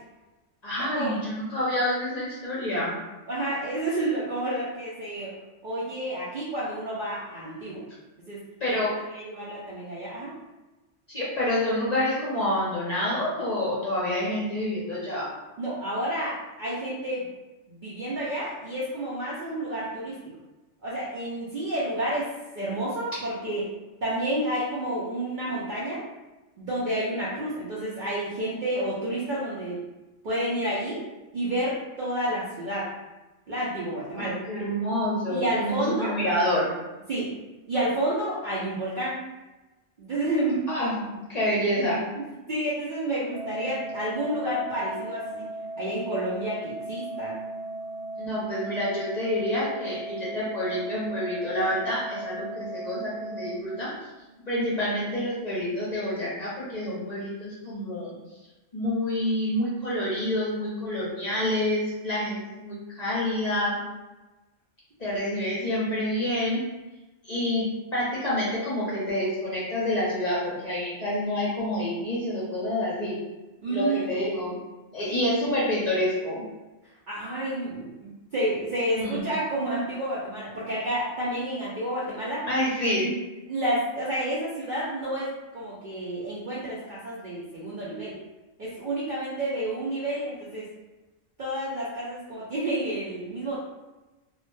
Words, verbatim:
Ajá, y yo no sabía de esa historia. Ajá, eso es lo, como lo que se oye aquí cuando uno va a Antigua. Entonces, me Pero, gustaría llevarla también allá. Ajá. sí, pero son lugares como abandonados o todavía hay gente viviendo allá. No, ahora hay gente viviendo allá y es como más un lugar turístico. O sea, en sí el lugar es hermoso porque también hay como una montaña donde hay una cruz. Entonces hay gente o turistas donde pueden ir allí y ver toda la ciudad, la antigua Ay, Guatemala. qué Y hermoso, al como un fondo, super mirador. sí, y al fondo hay un volcán. Entonces, Ah, qué belleza. sí, entonces me gustaría algún lugar parecido así, allá en Colombia que exista. No, pues mira, yo te diría que ir de pueblito en pueblito, la verdad, es algo que se goza, que se disfruta, principalmente en los pueblitos de Boyacá, porque son pueblitos como muy, muy coloridos, muy coloniales, la gente es muy cálida, te recibe siempre bien y prácticamente como que te desconectas de la ciudad, porque ahí casi no hay como edificios o cosas así, lo que te Mm, digo. E- Y es súper pintoresco. ay, se, se Mm. escucha como Antigua Guatemala, porque acá también en Antigua Guatemala, Ay, sí. las, o sea, esa ciudad no es como que encuentres casas de segundo nivel, es únicamente de un nivel, entonces todas las casas como tienen el mismo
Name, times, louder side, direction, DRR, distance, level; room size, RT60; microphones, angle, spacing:
voice 1, 0.6-3.0 8.6-8.9 11.1-15.3 34.1-36.7 40.7-42.1 48.2-53.9 54.5-58.1 58.7-63.8 65.0-66.6 67.2-73.2 73.7-74.6 74.9-76.4 79.0-79.2 82.5-83.1, left 1 dB, 40° left, -8 dB, 0.6 m, -28 dB
voice 2, 3.3-5.3 5.6-7.8 8.3-8.4 8.7-8.8 9.1-10.3 15.6-17.3 17.7-20.1 20.8-22.3 22.5-23.6 24.0-26.0 26.6-29.8 30.2-31.0 31.3-32.9 33.5-34.4 35.3-36.1 37.1-37.3 37.7-39.2 40.0-40.6 42.1-42.2 42.5-45.4 45.8-47.4 73.6-74.1 77.1-82.5 83.5-88.1 88.6-90.7 91.4-93.6, right 1 dB, 60° right, -7 dB, 0.5 m, -30 dB
Organ, 43.3-54.3, right 2 dB, ahead, 1.0 m, -37 dB
2.4 x 2.1 x 3.1 m, 1.1 s
omnidirectional pair, 1.3 m